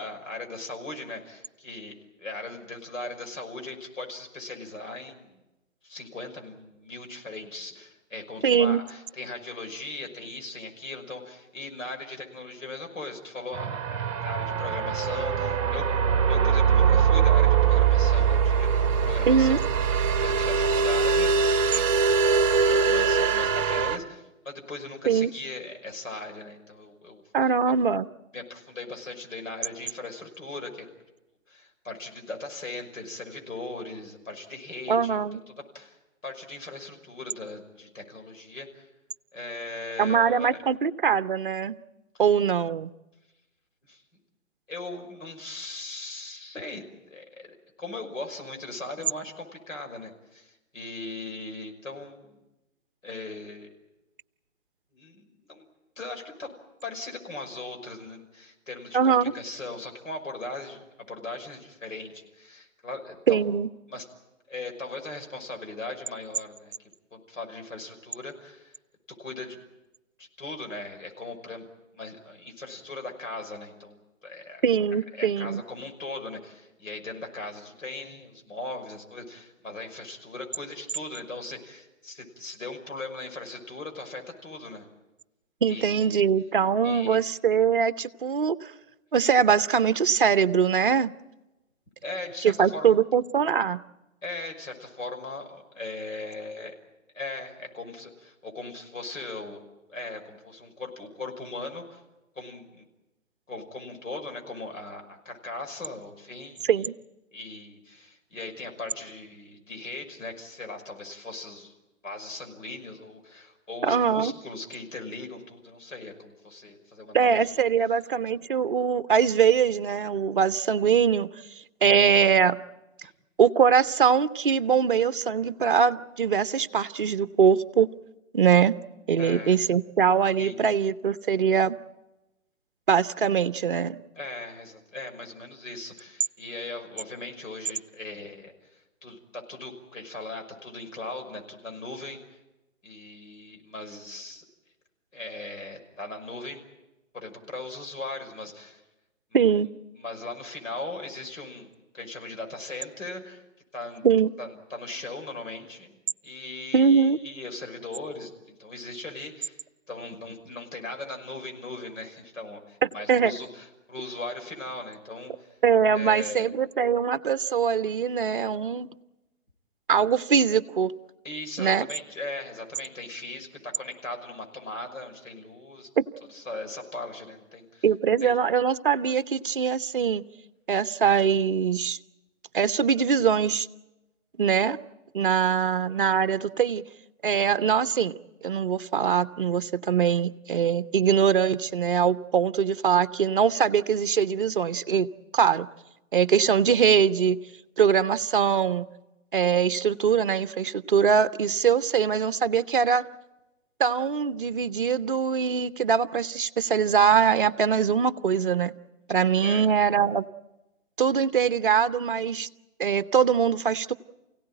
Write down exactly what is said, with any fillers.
a área da saúde, né? Que a área, dentro da área da saúde a gente pode se especializar em cinquenta mil diferentes. É, como tu lá, tem radiologia, tem isso, tem aquilo. Então, e na área de tecnologia a mesma coisa. Tu falou na área de programação. Eu, eu por exemplo, nunca fui da área de programação. De programação. Uhum. Mas depois eu nunca Sim. segui essa área, né? Então eu, eu Caramba. me aprofundei bastante daí na área de infraestrutura, que é a parte de data centers, servidores, a parte de rede, uhum. então, toda a parte de infraestrutura, da, de tecnologia. É... é uma área mais complicada, né? Ou não? Eu não sei. Como eu gosto muito dessa área, eu não acho complicada, né? E, então... É... Eu acho que está parecida com as outras, né, em termos de uhum. complicação, só que com abordagem, abordagens diferentes. Claro, então, mas é, talvez a responsabilidade maior, né, que quando tu fala de infraestrutura, tu cuida de, de tudo, né? É como a infraestrutura da casa, né? Então, é, sim, é sim. a casa como um todo, né? E aí dentro da casa tu tem os móveis, as coisas, mas a infraestrutura cuida de tudo, né? Então, se, se, se der um problema na infraestrutura, tu afeta tudo, né? Entendi. Então, você é tipo... Você é basicamente o cérebro, né? É, de certa que faz forma, tudo funcionar. É, de certa forma, é, é, é como se, ou como se fosse, é, como se fosse um corpo, o corpo humano como, como, como um todo, né? Como a, a carcaça, enfim. Sim. E, e aí tem a parte de, de redes, né? Que, sei lá, talvez fossem os vasos sanguíneos ou ou os uhum. músculos que interligam tudo, não sei, é como você fazer uma... É, seria basicamente o, as veias, né, o vaso sanguíneo, é, o coração que bombeia o sangue para diversas partes do corpo, né, ele é, é essencial ali para isso, seria basicamente, né? É, é, mais ou menos isso. E aí, obviamente, hoje, é, tudo, tá tudo, que a gente fala, tá tudo em cloud, né, tudo na nuvem, e mas é, tá na nuvem, por exemplo, para os usuários, mas, Sim. mas lá no final existe um que a gente chama de data center, que está tá, tá no chão normalmente, e, uhum. e os servidores, então existe ali, então não, não tem nada na nuvem, nuvem, né? Então, mais para o usuário final, né? Então, é, mas é, sempre tem uma pessoa ali, né? Um, algo físico. Isso, exatamente, né? é, exatamente, tem físico e está conectado numa tomada onde tem luz, toda essa, essa parte, né? Tem, eu, tem... eu não sabia que tinha, assim, essas é, subdivisões, né, na, na área do T I. É, não, assim, eu não vou falar, não vou ser também é, ignorante, né, ao ponto de falar que não sabia que existia divisões. E, claro, é questão de rede, programação... É, estrutura, né, infraestrutura, isso eu sei, mas não sabia que era tão dividido e que dava para se especializar em apenas uma coisa, né? Para mim era tudo interligado, mas é, todo mundo faz tudo.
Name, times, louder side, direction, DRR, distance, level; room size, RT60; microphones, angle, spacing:
voice 1, 0.0-1.9 2.2-5.4 5.8-15.8 16.3-18.7 19.0-19.7 20.2-21.3 21.7-22.2 22.6-27.2 28.3-30.9 31.5-36.0 36.2-38.9 39.3-40.6 43.9-44.0 44.7-52.4 53.0-53.7 54.9-55.6 56.0-56.5 56.8-63.4 63.9-64.1 64.5-66.7 67.1-68.7 69.2-69.6 70.2-71.6 71.9-74.6 74.9-84.9 85.7-86.2 86.8-87.2 92.0-93.0 94.2-96.7 97.1-99.6 99.9-102.0 102.3-102.9 103.5-106.8 107.3-111.7 112.0-117.6 123.0-123.1 129.2-129.6 130.4-130.5 134.2-142.4 142.8-144.4 145.1-146.6 147.1-148.8 149.4-149.6 150.0-151.7 151.9-153.4 153.7-154.1 154.4-156.0 156.2-159.6 159.9-165.6 165.9-166.5 171.2-175.9 176.3-177.9 178.2-178.4 209.4-209.7, left 2 dB, 70° left, 3 dB, 5.9 m, -39 dB
voice 2, 8.4-8.8 19.3-19.6 25.1-25.3 27.3-28.1 34.9-35.4 40.0-41.8 42.2-42.9 58.9-59.3 63.3-63.7 74.6-75.6 85.6-88.7 89.1-91.1 92.4-93.8 106.7-106.9 113.8-114.3 117.1-121.3 121.8-122.6 123.4-127.9 128.3-128.7 129.1-131.8 132.9-134.0 149.3-149.7 154.0-154.3 156.7-157.2 163.1-163.3 165.6-168.9 169.9-170.9 171.6-171.9 176.0-176.1 177.8-180.2 180.7-182.0 182.5-183.7 184.4-184.8 185.1-186.8 187.2-188.2 188.4-195.1 195.3-195.7 196.1-197.4 197.8-198.8 199.3-203.0 203.8-208.7 209.1-210.3 211.0-212.5 212.8-213.9, right 7 dB, 40° right, 13 dB, 0.8 m, -22 dB
sound 1, 13.5-24.0, right 6 dB, 25° right, 1.3 m, -22 dB
28.5 x 17.0 x 9.0 m, 1.0 s
figure-of-eight pair, 145°, 40 cm